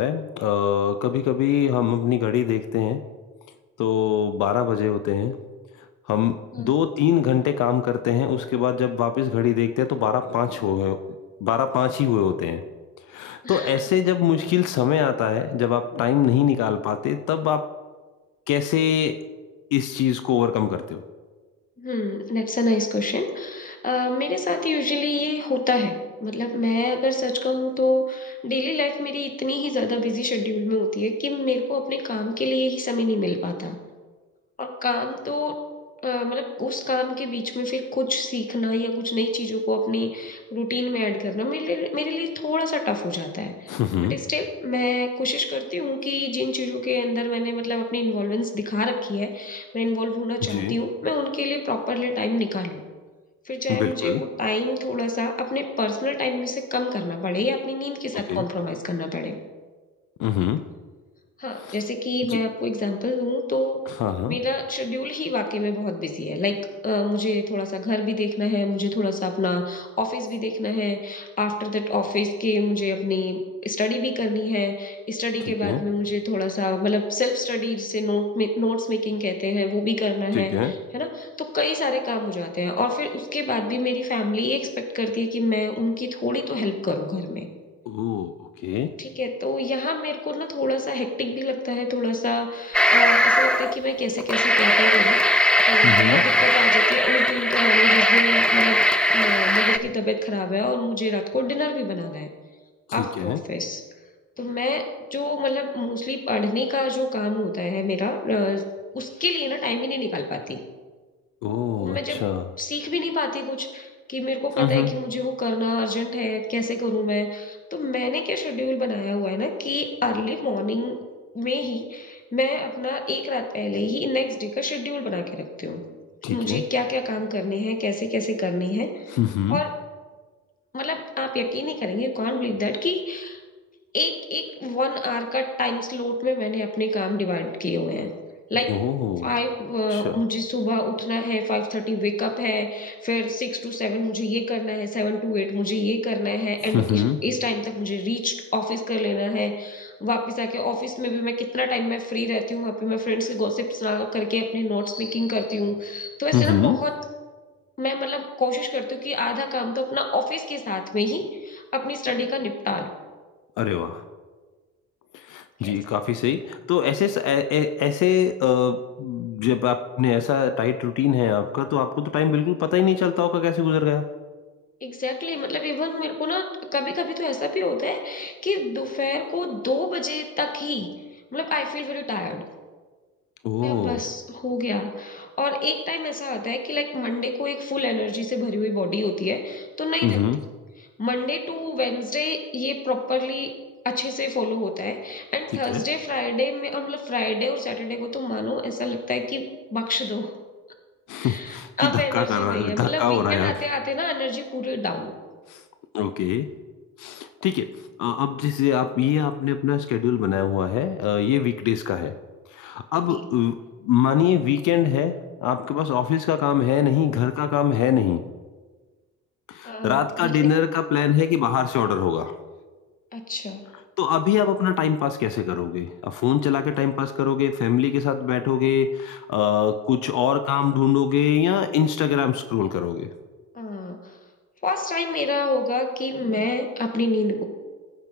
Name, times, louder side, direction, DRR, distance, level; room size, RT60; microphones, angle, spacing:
voice 1, 0.0-3.0 3.8-5.3 6.1-11.0 11.4-12.6 13.1-17.6 18.5-19.1 19.7-21.0 43.7-44.2 50.4-50.7 53.7-54.2 58.3-58.4 60.2-60.6 61.6-61.8 62.3-62.4 64.0-64.4 75.6-75.8 80.3-80.7 87.9-88.9 95.8-96.2 103.0-103.4 111.4-112.5 114.6-114.9 126.2-126.6 129.1-129.6 138.7-139.3 139.9-140.2 146.6-147.2 156.3-156.8 163.6-164.0 165.1-174.0 183.4-184.0 190.0-190.4 195.7-195.8 201.1-203.5 205.5-205.6 205.9-206.5 207.0-207.6 208.0-212.1 212.5-213.5 213.8-215.2 215.4-218.2 219.5-222.3 224.0-233.1, left 10 dB, 85° left, 10 dB, 0.7 m, -23 dB
voice 2, 13.4-13.8 21.8-33.8 34.6-35.5 36.0-43.7 44.0-52.8 53.4-59.3 61.4-63.8 64.3-66.6 66.8-87.5 89.0-98.8 99.1-102.3 102.9-103.8 104.4-108.6 108.9-110.6 111.8-112.2 112.6-121.0 121.3-125.8 126.3-129.2 129.5-129.7 130.7-133.4 133.9-138.1 138.5-138.7 139.2-157.0 157.8-162.9 165.6-165.8 174.8-176.4 176.7-180.9 181.3-182.4 183.6-190.2 191.0-193.5 193.8-200.4 201.1-205.1 213.1-213.2 219.6-220.5 223.1-223.6 233.5-234.2 234.6-237.4, left 2 dB, 30° left, 5 dB, 1.7 m, -26 dB
sound 1, 92.7-93.8 94.2-99.8, left 1 dB, 5° left, 0.5 m, -18 dB
15.0 x 9.0 x 3.8 m, 1.3 s
cardioid pair, 90°, 30 cm